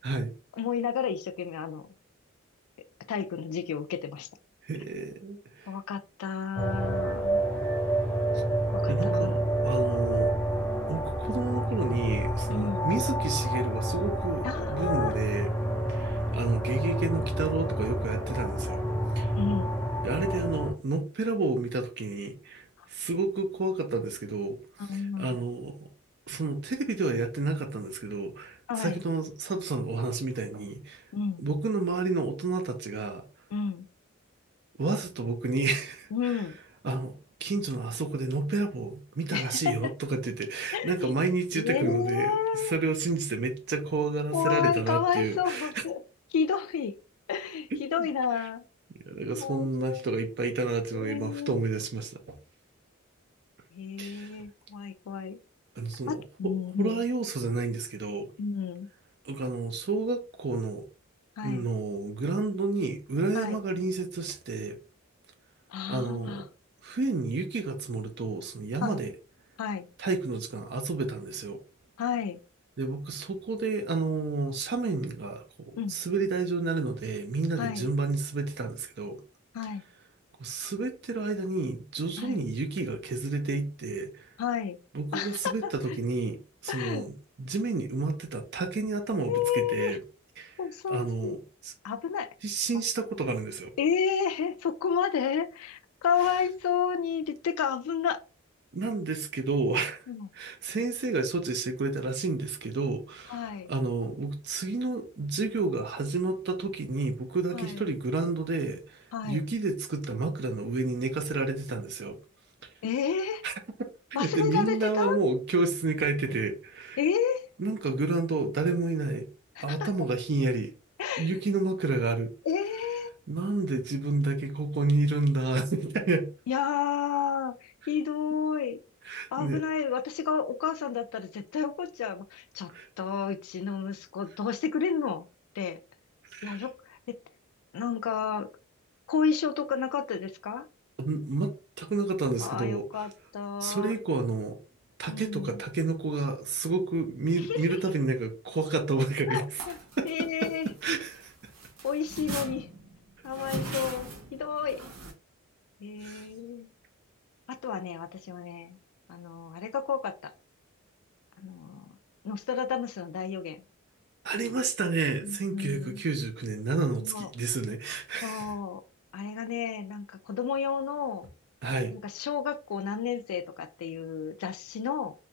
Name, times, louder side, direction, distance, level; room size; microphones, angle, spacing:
voice 1, 0.6-1.9 3.1-4.3 5.7-7.4 8.7-9.3 12.5-12.9 14.4-15.1 19.4-19.7 24.8-25.4 28.7-29.0 31.1-31.4 33.5-33.9 36.1-36.5 39.3-39.9 40.7-41.3 41.5-42.7 44.3-46.0 46.3-46.9 47.3-48.6 49.3-50.0 50.9-51.5 53.7-55.4 56.1-57.0 58.4-58.9 61.4-61.7 63.3-63.6 65.7-66.4 68.8-69.1 69.6-69.9 72.0-72.4 75.8-76.0 77.6-77.9 79.5-79.8 82.2-82.4 84.4-84.8 85.1-86.0 86.7-87.0 89.3-90.0 90.6-91.4 91.8-92.3 93.8-98.2 100.1-100.3 103.3-103.7 107.5-107.8 109.1-109.4 112.8-113.4 114.1-115.2 117.0-117.4 119.6-119.9 121.0-121.4 122.5-123.1 126.5-128.8 129.3-132.7 133.0-135.3 135.6-135.8 136.4-137.0 137.7-138.5 139.1-140.7 142.4-143.9 145.1-145.6 147.5-147.9 149.3-149.8 150.0-150.7 151.8-152.7 153.2-154.8 155.8-156.7 157.5-158.8 159.1-160.3 161.4-161.9 162.2-163.6 165.2-166.0 167.0-167.3 168.2-168.8 169.1-171.3 171.9-175.1, left 7 dB, 85° left, 0.3 m, -31 dB
voice 2, 4.7-5.7 8.9-10.3 10.9-15.5 15.9-18.8 19.2-19.3 20.0-24.6 24.9-25.8 26.3-31.0 31.4-33.2 34.8-36.1 36.8-42.4 42.7-45.7 47.7-48.1 49.1-52.4 54.0-54.3 55.8-58.3 59.3-60.8 61.4-64.8 65.9-66.5 66.8-69.1 70.0-71.6 72.8-79.2 80.4-84.1 84.9-90.0 90.4-90.5 90.9-91.4 92.4-93.7 98.7-100.0 100.4-103.4 103.7-109.0 109.2-112.2 113.4-113.5 114.1-117.0 117.6-119.3 119.6-120.7 121.2-122.3 123.3-126.3 129.1-129.6 132.7-132.9 136.3-136.6 141.0-141.5 141.8-143.1 143.6-144.6 145.0-149.4 150.0-150.5 150.8-151.3 156.0-156.3 164.2-168.5 171.6-171.9, right 3 dB, 50° right, 0.5 m, -30 dB
sound 1, 6.6-20.7, right 1 dB, 5° left, 0.5 m, -28 dB
sound 2, 149.6-151.3 151.5-155.1, right 2 dB, 90° right, 0.8 m, -39 dB
3.0 x 2.2 x 2.7 m
head